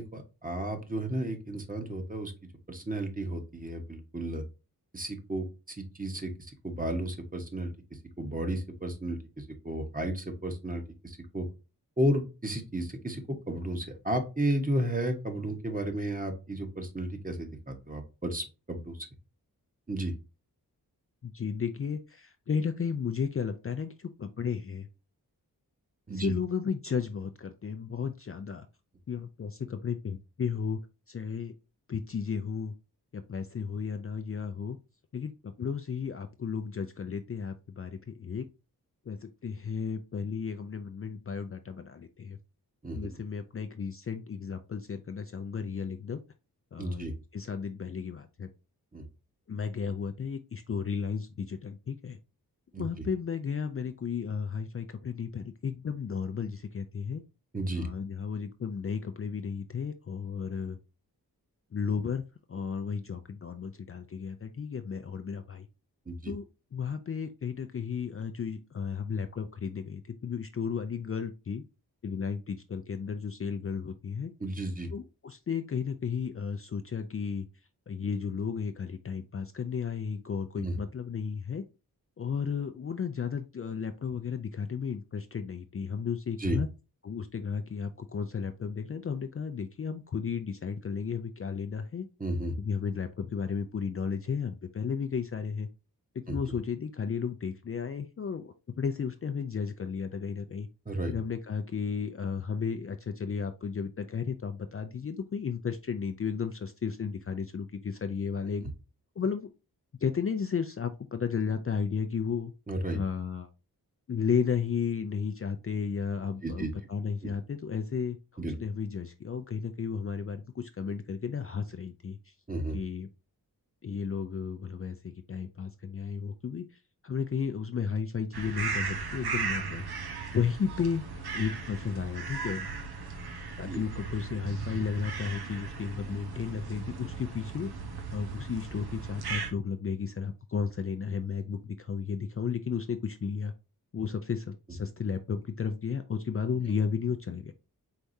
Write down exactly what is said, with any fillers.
देखो, आप जो है ना, एक इंसान जो होता है उसकी जो पर्सनैलिटी होती है बिल्कुल, किसी को किसी चीज़ से, किसी को बालों से पर्सनैलिटी, किसी को बॉडी से पर्सनैलिटी, किसी को हाइट से पर्सनैलिटी, किसी को और किसी चीज़ से, किसी को कपड़ों से। आपके जो है कपड़ों के बारे में आपकी जो पर्सनैलिटी कैसे दिखाते हो आप पर्स कपड़ों से? जी। जी, देखिए, कहीं न कहीं मुझे क्या लगता है ना कि जो कपड़े हैं, इससे जी। लोग हमें जज बहुत करते हैं, बहुत ज़्यादा, कि आप कैसे कपड़े पहनते हो, चाहे भी चीज़ें हों या पैसे हो या ना या हो, लेकिन कपड़ों से ही आपको लोग जज कर लेते हैं, आपके बारे में एक कह सकते हैं, पहले ही एक अपने मन में बायोडाटा बना लेते हैं। हुँ, हुँ। वैसे मैं अपना एक रीसेंट एग्ज़ाम्पल शेयर करना चाहूँगा, रियल एकदम अ, जी। छह सात दिन पहले की बात है। हुँ। मैं गया हुआ था एक स्टोरी लाइव्स डिजिटल, ठीक है? वहाँ जी। पे मैं गया, मैंने कोई अ, हाई-फाई कपड़े नहीं पहने, एकदम नॉर्मल जिसे कहते हैं। जी। अ, जहाँ वो एकदम नए कपड़े भी नहीं थे, और लोवर और वही जॉकेट नॉर्मल सी डाल के गया था, ठीक है? मैं और मेरा भाई। जी। तो वहाँ पे कहीं न कहीं अ, जो इ अ, हम लैपटॉप खरीदने गए थे, तो जो स्टोर वाली गर्ल थी, रिलायंस डिजिटल के अंदर जो सेल गर्ल होती है, जी, जी। तो उसने कहीं न कहीं अ, सोचा कि ये जो लोग हैं खाली टाइम पास करने आए हैं, इनको और कोई हुँ, मतलब नहीं है, और वो ना ज़्यादा अ, लैपटॉप वगैरह दिखाने में इंटरेस्टेड नहीं थी। हमने उससे जी। कहा, उसने कहा कि आपको कौन-सा लैपटॉप देखना है? तो हमने कहा देखिए, हम खुद ही डिसाइड कर लेंगे हमें क्या लेना है, हुँ, हुँ, क्योंकि हमें लैपटॉप के बारे में पूरी नॉलेज है, हम पे पहले भी कई सारे हैं। लेकिन हुँ, वो हुँ। सोची थी खाली ये लोग देखने आए हैं, और कपड़े से उसने हमें जज कर लिया था कहीं न कहीं। राइट। फिर हमने कहा कि अ, हमें अच्छा चलिए, आप जब इतना कह रहे हैं तो आप बता दीजिए, तो कोई इंटरेस्टेड नहीं थी, वो एकदम सस्ते उसने दिखाने शुरू की कि सर ये वाले, मतलब कहते नहीं, जैसे स आपको पता चल जाता है आइडिया कि वो राइट। अ, लेना ही नहीं चाहते या आप जी, जी, जी। बताना नहीं हुँ, चाहते, तो ऐसे उसने बिल्कुल। हमें जज किया, और कहीं न कहीं वो हमारे बारे में कुछ कमेंट करके ना हँस रही थी हुँ, हुँ। कि ये लोग मतलब ऐसे कि टाइम पास करने आए वो, क्योंकि हमने कहीं उसमें हाई-फाई चीज़ें नहीं पहन रखी थी, एकदम नॉर्मल। वहीं पे एक पर्सन आया, ठीक है? ताकि वो कपड़ों से हाई-फाई लग रहा था, हर चीज़ उसकी एकदम मेंटेन लग रही थी। उसके पीछे अ, उसी स्टोर के चार पाँच लोग लग गए कि सर आपको कौन-सा लेना है? मैकबुक दिखाऊँ, ये दिखाऊँ? लेकिन उसने कुछ नहीं लिया। वो सबसे स सस्ते लैपटॉप की तरफ गया, और उसके बाद वो लिया भी नहीं, वो चले गए।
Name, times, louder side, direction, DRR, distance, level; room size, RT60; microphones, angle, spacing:
voice 1, 0.0-2.3 2.7-4.4 4.9-5.5 6.0-6.3 6.6-7.7 8.2-9.2 9.6-11.5 12.0-19.0 19.9-20.1 26.1-26.3 42.8-43.0 46.8-47.1 48.9-49.0 52.7-52.8 57.5-57.9 66.1-66.3 74.4-74.9 80.6-80.8 86.4-86.6 92.2-92.5 96.3-96.4 100.9-101.1 112.7-113.0 116.4-116.7 118.4-118.5 122.5-122.8 133.6-133.8, right 1 dB, 20° right, 5 dB, 1.1 m, -33 dB
voice 2, 21.2-24.9 26.1-28.7 29.1-30.8 31.1-31.5 31.9-32.7 33.1-34.8 35.1-38.5 39.1-42.4 42.9-46.2 46.7-47.1 47.3-48.5 49.5-52.2 52.8-57.2 57.7-60.8 61.7-62.2 62.5-65.7 66.3-66.4 66.7-71.6 72.0-74.3 74.9-77.5 77.9-81.6 82.2-86.7 87.0-92.1 92.6-95.7 96.1-100.7 101.1-108.7 109.2-109.5 110.0-112.5 112.9-113.5 114.1-122.3 122.7-123.1 123.8-126.7 127.0-129.8 130.3-132.7 133.6-137.7 138.1-143.5 143.9-147.5, left 6 dB, 40° left, 7 dB, 0.4 m, -33 dB
sound 1, 128.3-139.5, right 4 dB, 85° right, 1.0 m, -37 dB
4.7 x 3.3 x 2.6 m, 0.30 s
wide cardioid pair, 70°, 37 cm